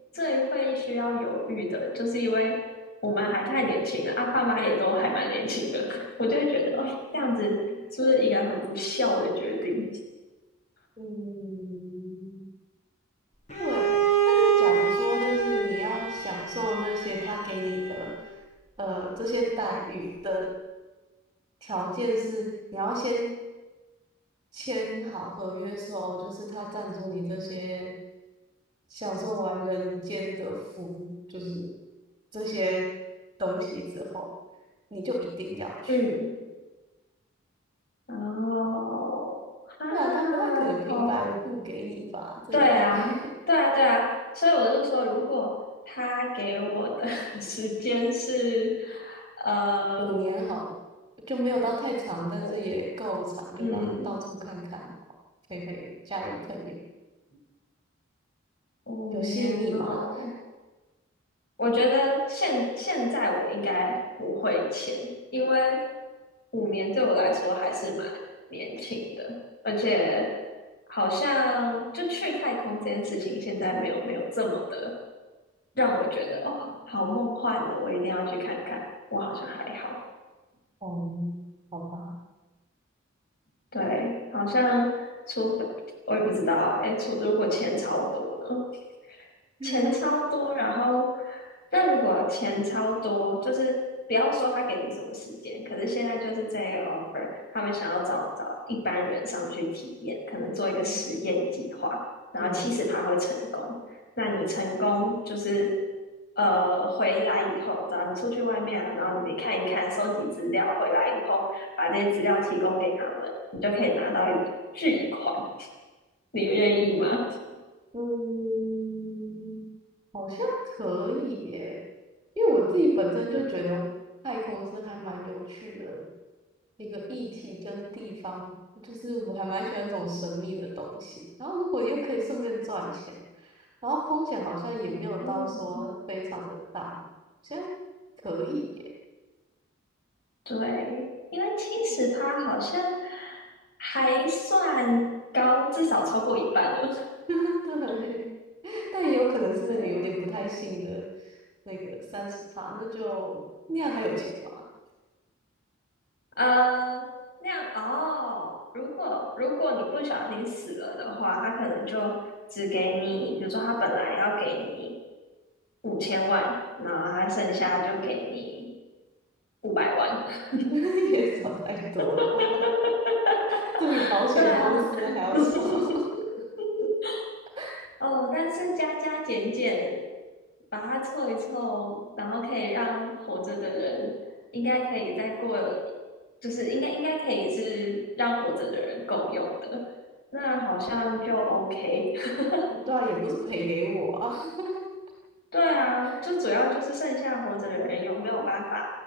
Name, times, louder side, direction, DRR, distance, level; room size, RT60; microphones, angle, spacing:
voice 1, 0.1-2.7 3.0-9.9 35.9-36.3 38.1-39.4 39.7-41.2 42.5-43.2 43.5-45.6 45.9-50.1 52.4-52.6 53.6-54.2 58.9-60.3 61.6-65.8 66.5-68.2 68.5-69.4 69.6-70.3 70.9-74.9 75.8-80.0 83.7-85.7 86.1-88.6 89.2-89.3 89.6-93.8 94.1-102.1 102.3-103.8 104.2-105.7 106.4-115.7 116.3-117.4 134.9-135.8 140.5-143.5 143.8-147.1 149.7-150.0 156.4-157.1 157.4-162.2 162.5-164.9 165.8-168.7 169.6-170.8 172.0-176.3 176.6-177.3 178.0-180.0 180.7-184.2 184.5-185.8 186.4-189.8 190.3-192.8 195.5-198.9, left 1 dB, 50° left, 2 dB, 5.8 m, -27 dB
voice 2, 11.0-12.5 13.6-18.1 18.8-20.5 21.6-23.3 24.5-27.9 28.9-31.7 32.3-32.9 33.4-34.3 34.9-36.0 39.9-43.3 50.0-50.8 51.3-55.0 55.5-56.8 59.1-60.2 80.8-81.3 81.7-82.2 89.6-90.1 100.8-101.0 102.4-102.6 117.9-119.7 120.1-121.8 122.4-123.9 124.2-126.1 126.8-133.5 133.8-137.0 137.4-137.7 138.2-138.7 147.3-148.3 148.6-151.4 151.7-154.5 170.7-172.4 173.5-176.0 177.6-177.8 192.7-194.8 196.0-196.1, right 1 dB, 20° right, 1 dB, 2.8 m, -31 dB
Bowed string instrument, 13.5-18.3, right 7 dB, 35° left, 6.1 m, -26 dB
28.0 x 14.5 x 8.1 m, 1.2 s
head